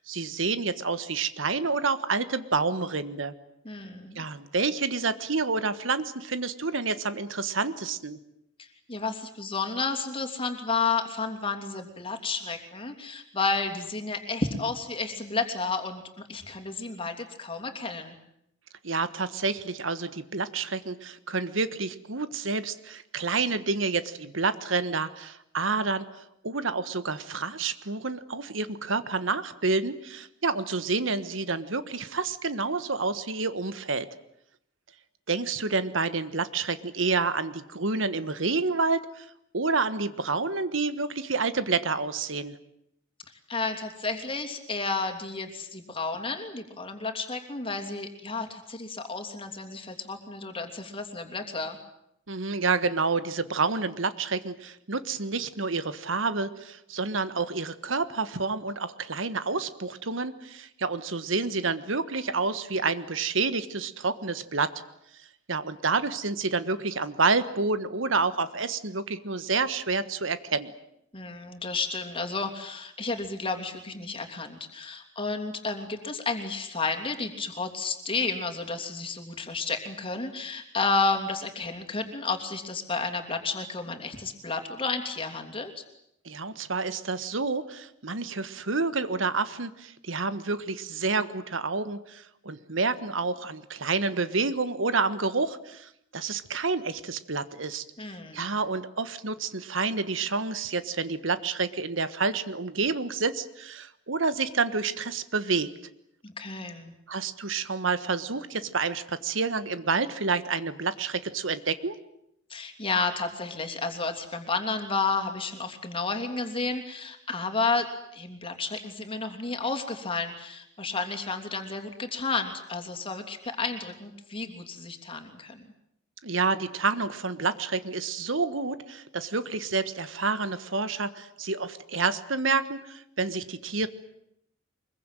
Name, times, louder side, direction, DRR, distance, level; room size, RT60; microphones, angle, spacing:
voice 1, 0.0-3.3 4.1-8.2 18.8-26.0 26.4-34.1 35.3-39.3 39.5-42.6 52.3-64.7 65.5-70.7 86.2-105.7 107.1-112.0 126.2-133.9, right 4 dB, 80° right, 13 dB, 1.5 m, -29 dB
voice 2, 3.6-4.2 8.6-16.0 16.3-18.2 43.5-51.8 71.1-85.8 98.0-98.5 106.2-106.9 112.5-117.9 118.1-125.6, left 4 dB, 25° left, 5 dB, 3.0 m, -31 dB
24.5 x 22.0 x 9.2 m, 0.77 s
head